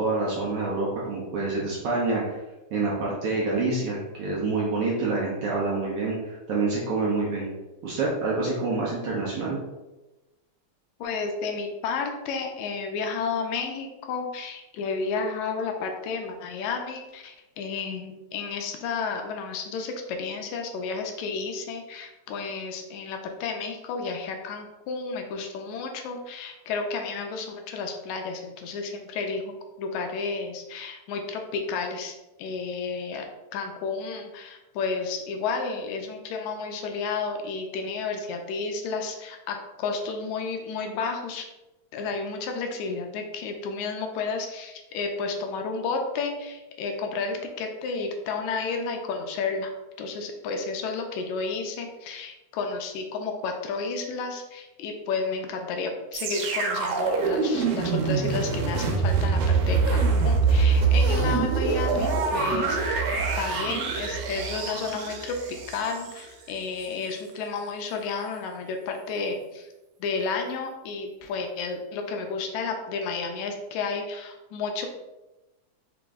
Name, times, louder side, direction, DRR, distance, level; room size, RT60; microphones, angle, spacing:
voice 1, 0.0-2.4 2.7-7.5 7.8-9.6, right 3 dB, 70° right, -5 dB, 1.4 m, -27 dB
voice 2, 11.0-33.3 33.5-41.5 41.9-49.7 50.0-63.1 63.4-69.7 70.0-74.9, left 4 dB, 80° left, 4 dB, 1.9 m, -32 dB
sound 1, 56.1-66.2 66.8-66.9, right 4 dB, 85° right, 2.1 m, -24 dB
5.0 x 3.0 x 3.5 m, 1.0 s
omnidirectional pair, 3.4 m